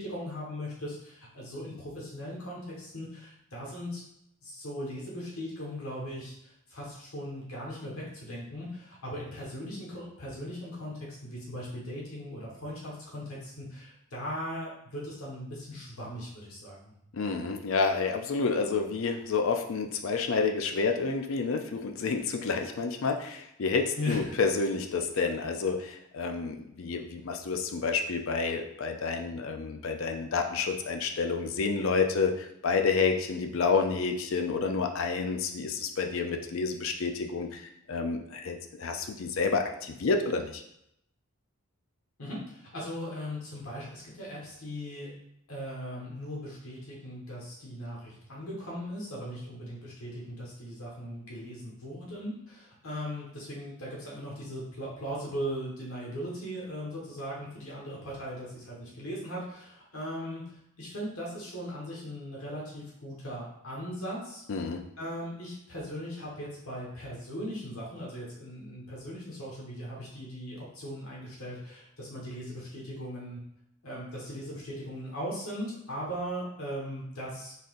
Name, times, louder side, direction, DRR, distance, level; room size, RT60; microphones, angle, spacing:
voice 1, 0.0-4.0 4.4-16.9 24.0-24.3 42.2-45.1 45.5-64.4 65.0-73.4 73.8-77.5, equal, 80° left, -5 dB, 1.4 m, -39 dB
voice 2, 17.1-40.6 64.5-64.9, left 4 dB, 65° left, 5 dB, 0.4 m, -29 dB
4.2 x 3.7 x 2.5 m, 0.77 s
head